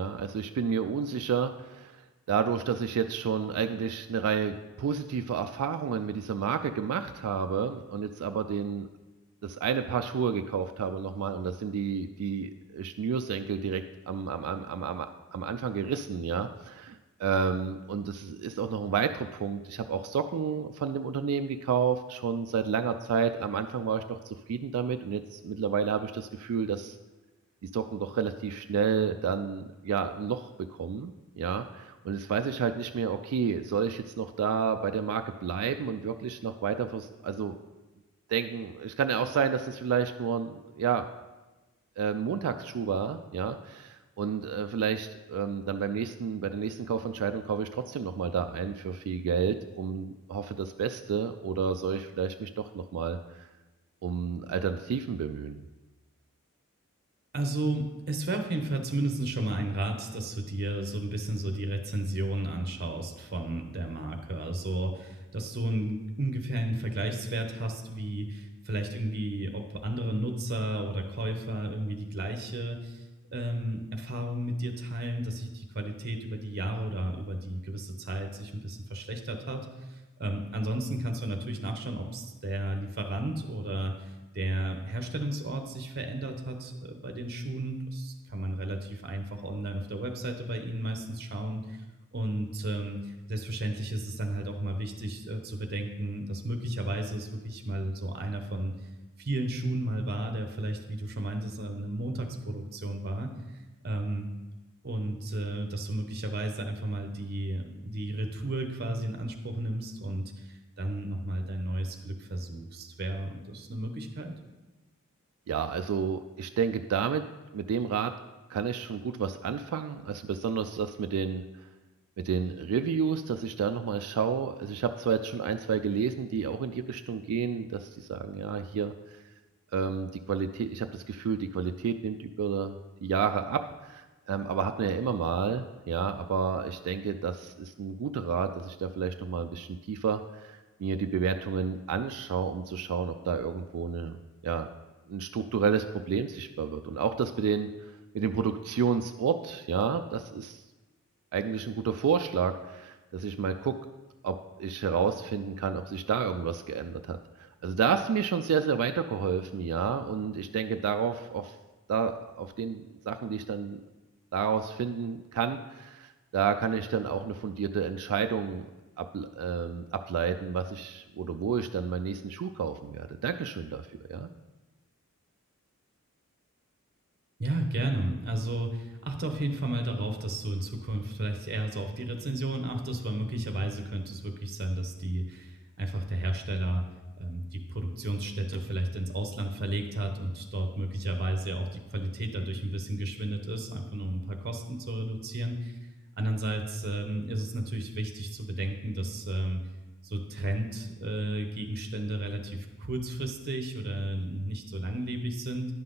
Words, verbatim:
Also ich bin mir unsicher, dadurch, dass ich jetzt schon eigentlich eine Reihe positiver Erfahrungen mit dieser Marke gemacht habe und jetzt aber den, das eine Paar Schuhe gekauft habe nochmal und das sind die, die Schnürsenkel direkt am, am, am, am, am Anfang gerissen, ja. Ähm, und das ist auch noch ein weiterer Punkt. Ich habe auch Socken von dem Unternehmen gekauft, schon seit langer Zeit. Am Anfang war ich noch zufrieden damit und jetzt mittlerweile habe ich das Gefühl, dass die Socken doch relativ schnell dann ja ein Loch bekommen, ja. Und jetzt weiß ich halt nicht mehr, okay, soll ich jetzt noch da bei der Marke bleiben und wirklich noch weiter, vers- also denken, es kann ja auch sein, dass es vielleicht nur ein, ja, äh, Montagsschuh war, ja, und äh, vielleicht ähm, dann beim nächsten, bei der nächsten Kaufentscheidung kaufe ich trotzdem nochmal da ein für viel Geld und hoffe das Beste, oder soll ich vielleicht mich doch nochmal um Alternativen bemühen? Also, es wäre auf jeden Fall zumindest schon mal ein Rat, dass du dir so ein bisschen so die Rezensionen anschaust von der Marke. Also, dass du einen ungefähr einen Vergleichswert hast, wie vielleicht irgendwie, ob andere Nutzer oder Käufer irgendwie die gleiche ähm, Erfahrung mit dir teilen, dass sich die Qualität über die Jahre oder über die gewisse Zeit sich ein bisschen verschlechtert hat. Ähm, ansonsten kannst du natürlich nachschauen, ob es der Lieferant oder der Herstellungsort sich verändert hat äh, bei den Schuhen. Das kann man relativ einfach online auf der Webseite bei Ihnen meistens schauen. Und ähm, selbstverständlich ist es dann halt auch mal wichtig äh, zu bedenken, dass möglicherweise es wirklich mal so einer von vielen Schuhen mal war, der vielleicht, wie du schon meintest, eine Montagsproduktion war. Ähm, und äh, dass du möglicherweise einfach mal die, die Retour quasi in Anspruch nimmst und dann nochmal dein neues Glück versuchst. Wäre das eine Möglichkeit? Ja, also ich denke, damit, mit dem Rat kann ich schon gut was anfangen. Also besonders das mit den, mit den Reviews, dass ich da nochmal schaue. Also ich habe zwar jetzt schon ein, zwei gelesen, die auch in die Richtung gehen, dass die sagen, ja, hier ähm, die Qualität, ich habe das Gefühl, die Qualität nimmt über die Jahre ab, ähm, aber hat man ja immer mal, ja, aber ich denke, das ist ein guter Rat, dass ich da vielleicht nochmal ein bisschen tiefer mir die Bewertungen anschaue, um zu schauen, ob da irgendwo eine, ja, ein strukturelles Problem sichtbar wird. Und auch das mit den, mit dem Produktionsort, ja, das ist eigentlich ein guter Vorschlag, dass ich mal gucke, ob ich herausfinden kann, ob sich da irgendwas geändert hat. Also da hast du mir schon sehr, sehr weitergeholfen, ja. Und ich denke, darauf, auf, da, auf den Sachen, die ich dann daraus finden kann, da kann ich dann auch eine fundierte Entscheidung ab, ähm, ableiten, was ich oder wo ich dann meinen nächsten Schuh kaufen werde. Dankeschön dafür, ja. Ja, gerne. Also achte auf jeden Fall mal darauf, dass du in Zukunft vielleicht eher so auf die Rezensionen achtest, weil möglicherweise könnte es wirklich sein, dass die einfach der Hersteller ähm, die Produktionsstätte vielleicht ins Ausland verlegt hat und dort möglicherweise auch die Qualität dadurch ein bisschen geschwindet ist, einfach nur um ein paar Kosten zu reduzieren. Andererseits ähm, ist es natürlich wichtig zu bedenken, dass ähm, so Trendgegenstände äh, Gegenstände relativ kurzfristig oder nicht so langlebig sind.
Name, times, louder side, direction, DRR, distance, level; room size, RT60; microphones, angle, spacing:
voice 1, 0.0-2.0 2.3-8.9 9.4-27.0 27.7-30.5 30.8-37.6 38.3-41.1 42.0-53.5 54.0-55.6 115.5-117.3 117.5-118.1 118.5-121.4 122.2-128.9 129.7-132.7 133.0-144.2 144.4-144.7 145.1-147.7 148.1-150.6 151.3-153.7 154.2-161.6 161.9-163.8 164.3-168.7 169.0-174.3, right 7 dB, 85° right, 8 dB, 0.3 m, -30 dB
voice 2, 57.3-73.0 73.3-91.8 92.1-98.7 99.2-103.3 103.8-104.3 104.8-114.3 177.4-186.8 187.2-195.8 196.2-199.6 200.0-205.8, right 1 dB, 45° right, 5 dB, 0.8 m, -33 dB
10.5 x 5.7 x 3.8 m, 1.1 s
head